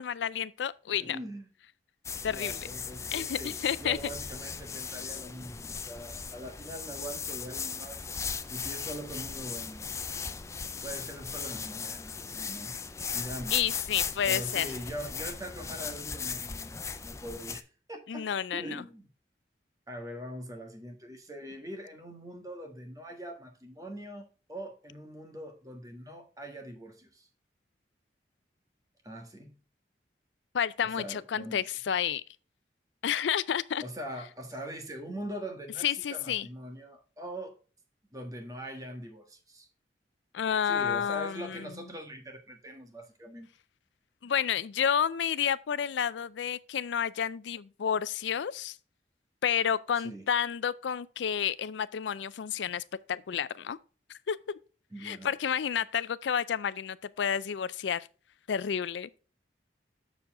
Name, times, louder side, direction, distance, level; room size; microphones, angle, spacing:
voice 1, 0.0-1.2 2.2-2.7 3.1-4.0 13.5-14.7 18.1-18.8 30.5-32.2 33.0-33.8 35.8-36.5 40.3-41.7 44.2-48.8 49.4-52.8 53.1-53.8 54.1-54.4 55.0-58.1 58.5-59.1, left 8 dB, 80° left, 0.4 m, -30 dB
voice 2, 0.9-1.5 2.2-8.0 8.5-9.9 10.8-12.8 13.1-13.6 14.3-19.1 19.9-27.3 29.0-29.5 31.0-31.6 33.8-37.6 38.1-39.7 40.6-43.5 50.0-50.2 54.9-55.3, equal, 20° right, 1.4 m, -42 dB
sound 1, 2.0-17.6, left 6 dB, 15° left, 0.4 m, -37 dB
7.0 x 6.9 x 3.6 m
head